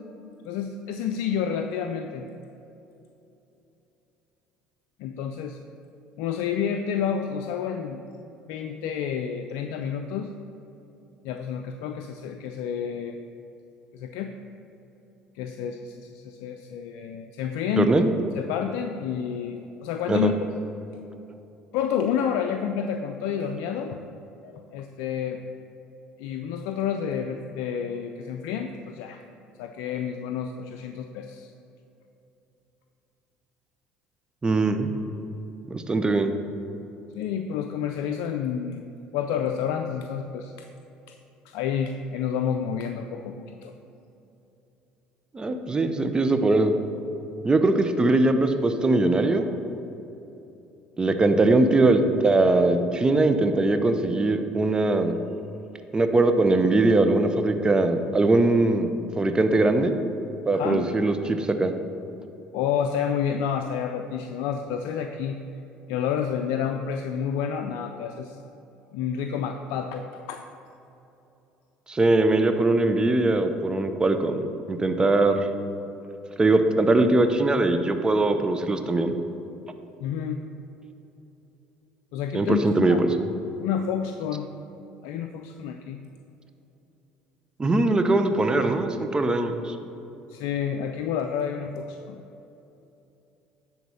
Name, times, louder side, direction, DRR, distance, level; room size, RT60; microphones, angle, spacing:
voice 1, 0.4-2.3 5.0-5.6 6.2-8.0 8.5-10.3 11.2-13.2 13.9-14.3 15.3-18.0 18.3-20.3 21.7-24.0 24.4-25.4 26.2-29.2 29.6-31.5 37.2-38.8 39.1-40.7 41.1-41.2 41.5-43.7 60.5-60.8 62.5-65.4 65.9-68.4 68.9-70.4 80.0-80.4 82.1-83.1 83.6-84.5 85.0-86.0 90.3-92.2, left 8 dB, 75° left, 6 dB, 0.4 m, -29 dB
voice 2, 17.8-18.1 20.1-20.3 34.4-34.9 35.7-36.3 45.3-46.7 47.4-49.5 51.0-55.1 55.9-58.9 59.2-59.9 60.5-61.7 71.9-75.4 76.4-79.1 82.3-83.1 87.6-89.7, right 2 dB, 20° right, 7 dB, 0.7 m, -21 dB
10.0 x 4.2 x 5.6 m, 3.0 s
hypercardioid pair, 75°, 4 cm